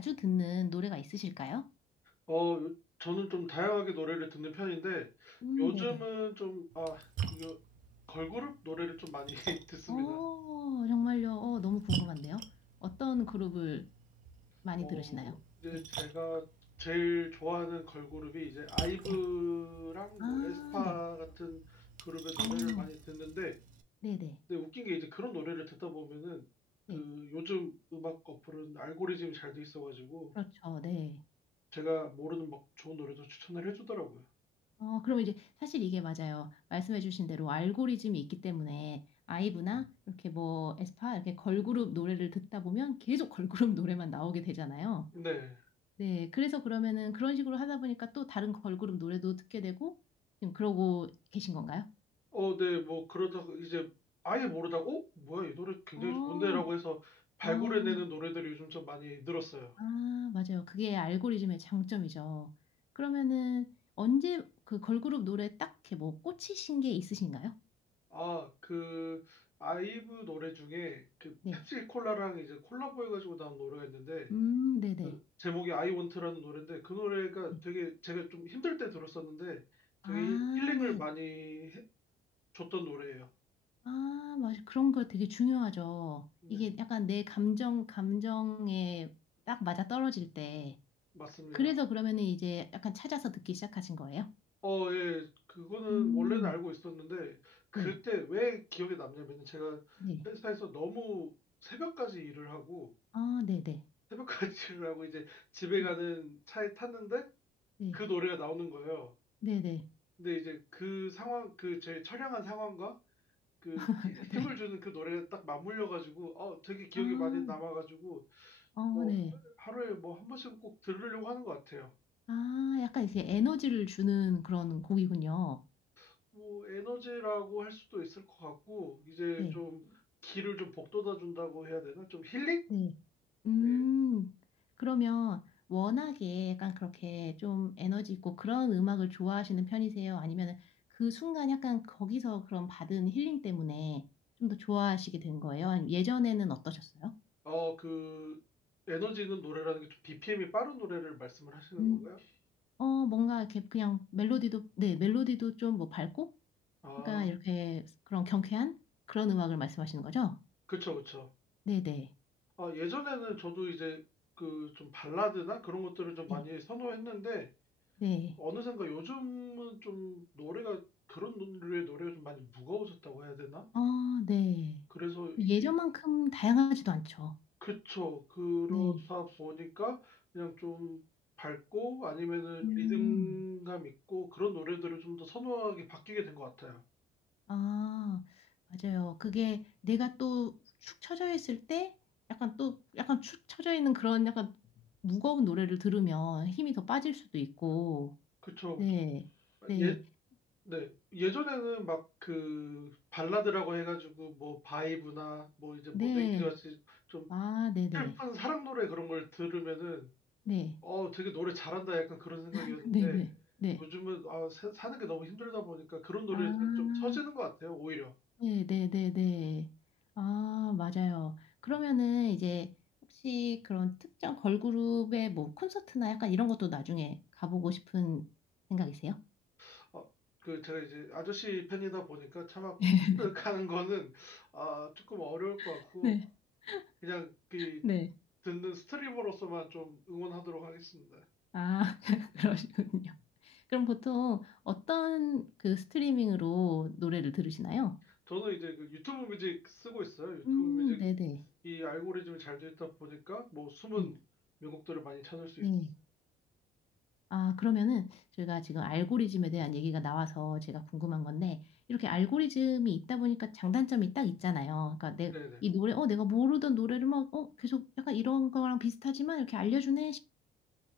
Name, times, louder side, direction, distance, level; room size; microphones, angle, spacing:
voice 1, 0.0-1.6 5.4-6.0 9.9-12.4 12.8-13.8 14.6-15.4 19.1-19.2 20.2-20.9 22.4-22.9 24.0-24.4 26.9-27.0 30.4-31.2 34.8-39.0 39.3-39.9 40.2-45.1 46.0-49.9 50.4-51.9 56.0-56.6 57.4-58.0 59.8-62.5 63.0-63.7 64.0-67.5 71.4-71.6 74.3-75.1 80.0-81.0 83.9-86.2 86.5-89.1 89.5-90.7 91.5-94.3 95.9-96.5 97.8-97.9 100.0-100.2 103.1-103.8 107.8-108.0 109.4-109.8 113.8-114.5 117.0-117.5 118.8-119.3 122.3-125.6 129.4-129.5 132.7-132.9 133.4-134.3 134.8-135.4 135.7-140.6 141.0-144.0 144.4-147.1 151.8-152.1 152.8-156.3 157.0-157.8 158.1-158.8 159.1-160.3 161.7-162.1 166.3-166.4 168.0-168.3 173.7-174.8 175.4-177.3 178.7-179.0 182.6-183.4 187.5-188.2 188.7-190.5 190.8-191.9 192.4-194.5 195.0-198.1 198.8-199.2 199.7-200.0 205.9-206.5 207.3-208.1 210.5-210.7 212.5-213.3 213.6-213.8 216.3-217.2 218.4-219.7 220.2-221.3 221.6-222.7 223.2-223.9 224.2-228.2 228.7-229.2 232.8-233.3 235.6-235.8 236.0-236.3 236.6-236.8 237.6-238.1 241.5-243.1 243.5-248.0 250.5-251.4 254.0-254.1 255.6-255.9 257.3-261.6 261.9-265.3 265.6-270.2, left 8 dB, 35° left, 0.4 m, -33 dB
voice 2, 2.3-2.7 3.0-7.6 8.1-10.2 11.9-12.0 14.8-15.3 15.6-16.4 16.8-23.5 24.5-26.4 26.9-30.3 31.7-34.2 45.1-45.6 52.3-53.9 54.2-59.7 68.1-74.3 75.0-79.6 80.0-81.8 82.5-83.3 86.4-86.7 91.1-91.7 94.6-101.3 101.6-102.9 104.1-107.3 107.9-109.1 110.2-112.9 113.6-118.7 118.9-119.1 119.6-121.9 126.0-132.6 133.6-133.8 147.4-148.4 148.9-152.2 156.8-157.3 160.7-161.3 162.6-164.0 164.4-167.5 168.4-170.8 171.1-173.6 174.9-175.7 177.6-181.0 181.4-186.8 198.4-198.8 199.6-200.0 200.6-207.3 207.9-210.1 210.8-213.2 213.8-218.1 229.6-230.0 230.4-232.7 233.2-236.1 237.0-237.8 238.4-241.2 248.3-251.0 251.6-254.2 254.6-255.7 265.3-265.6, left 3 dB, 15° left, 0.8 m, -39 dB
Splash splatter, 6.7-23.8, right 8 dB, 50° right, 0.5 m, -45 dB
3.7 x 2.2 x 3.7 m
cardioid pair, 110°, 17 cm